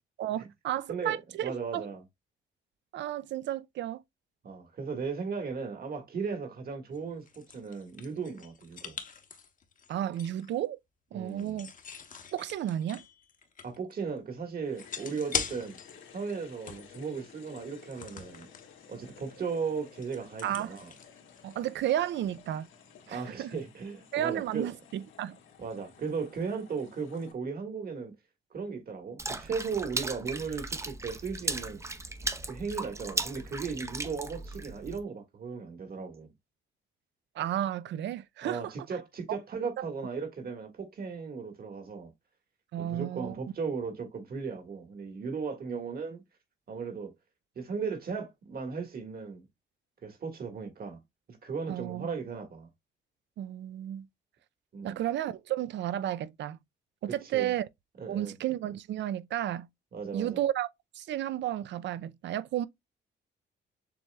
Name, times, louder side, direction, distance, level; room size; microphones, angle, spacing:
voice 1, 0.2-1.8 2.9-4.0 9.9-10.8 11.1-11.7 12.3-13.0 20.4-20.7 21.4-22.7 23.1-23.5 24.1-25.4 37.4-38.7 39.3-39.4 39.8-39.9 42.7-43.3 51.7-52.1 53.4-54.1 54.8-56.6 57.0-57.7 58.1-59.7 60.1-60.7 61.0-62.7, right 12 dB, 65° right, 0.5 m, -32 dB
voice 2, 0.9-2.0 4.4-9.0 11.1-11.6 13.6-15.8 16.1-18.5 18.9-20.9 23.1-24.7 25.6-28.1 28.5-31.8 32.5-36.3 38.4-42.1 42.8-46.2 46.7-47.1 47.6-49.5 50.0-51.0 51.4-52.7 54.7-55.0 57.1-57.5 58.0-58.3 59.9-60.4, right 5 dB, 50° right, 1.7 m, -36 dB
sound 1, 6.9-10.5 11.3-13.9 14.2-14.3 14.8-16.0 16.3-17.1 17.9-18.7 19.1-19.4 19.6-21.8, left 6 dB, 40° left, 1.0 m, -41 dB
sound 2, 14.6-27.3, left 7 dB, 80° left, 1.7 m, -55 dB
Water / Splash splatter, 29.2-35.0, right 2 dB, 15° right, 0.7 m, -36 dB
6.9 x 3.2 x 2.3 m
cardioid pair, 90°, 20 cm